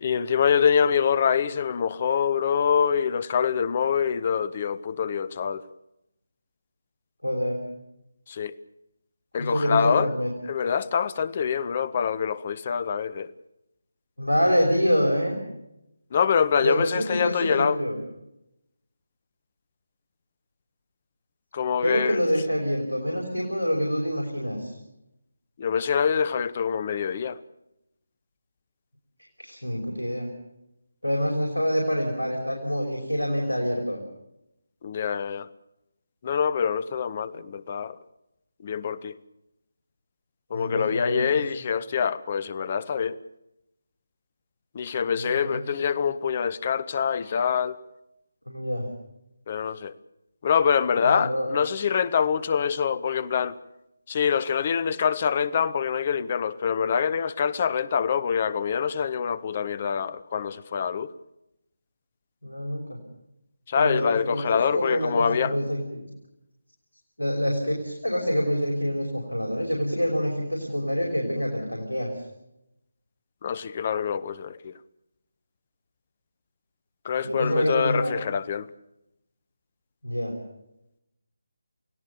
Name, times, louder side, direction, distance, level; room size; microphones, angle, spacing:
voice 1, 0.0-5.6 8.3-8.5 9.3-10.1 10.5-13.3 16.1-17.8 21.5-22.2 25.6-27.4 34.8-35.5 36.2-38.0 38.6-39.2 40.5-43.2 44.7-47.8 49.5-49.9 50.4-53.6 54.1-61.1 63.7-65.5 73.4-74.7 77.0-78.7, left 7 dB, 30° left, 0.9 m, -25 dB
voice 2, 7.2-7.6 9.4-10.3 14.2-15.4 16.6-18.0 21.8-24.8 29.4-30.3 31.0-34.0 40.5-41.4 45.1-45.7 48.5-48.9 50.9-51.5 62.4-63.0 63.8-66.0 67.2-72.3 77.2-78.2 80.0-80.4, equal, 85° left, 5.5 m, -26 dB
29.0 x 17.0 x 6.9 m
figure-of-eight pair, 155°, 0 cm